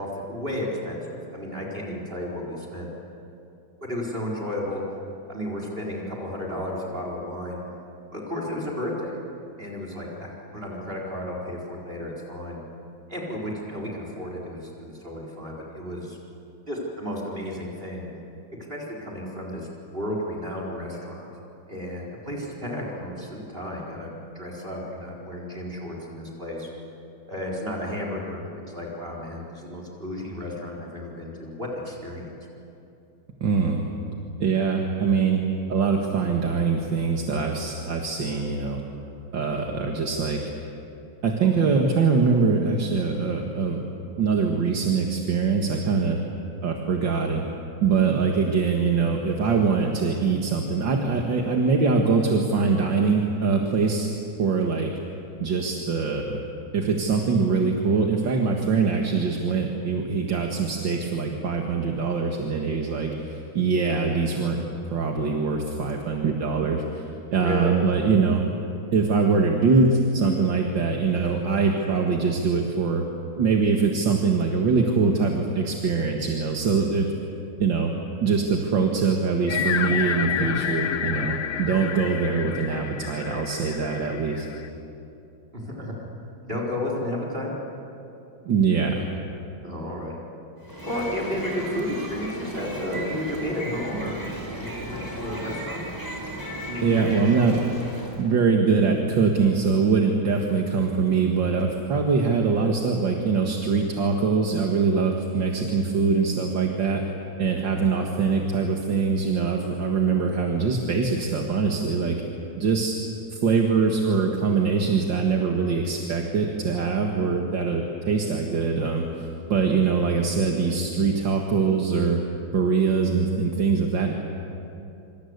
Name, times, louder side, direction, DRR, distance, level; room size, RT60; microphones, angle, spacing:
voice 1, 0.0-2.9 3.8-4.8 5.3-7.6 8.1-9.2 9.6-12.6 13.1-16.2 16.7-18.1 18.7-21.3 21.7-26.7 27.3-32.3 67.3-67.7 85.5-86.1 86.4-87.5 89.6-90.2 90.8-94.3 94.6-95.9 96.7-97.6, left 1 dB, 25° right, -2 dB, 4.6 m, -32 dB
voice 2, 33.4-33.8 34.4-35.4 35.7-38.8 39.3-40.4 41.2-43.8 44.2-46.2 46.6-47.4 47.8-54.1 54.4-54.9 55.4-56.4 56.7-64.6 64.9-67.0 67.3-68.4 68.9-73.0 73.4-77.1 77.6-77.9 78.2-84.5 88.5-89.0 96.8-97.6 98.2-107.0 107.4-112.2 112.6-113.0 113.3-122.2 122.5-124.1, right 5 dB, 65° right, 2 dB, 2.5 m, -23 dB
sound 1, 79.5-84.7, left 8 dB, 90° left, 1.8 m, -29 dB
sound 2, 90.6-98.2, right 1 dB, 10° right, 4.6 m, -35 dB
27.0 x 26.0 x 8.1 m, 2.8 s
omnidirectional pair, 2.2 m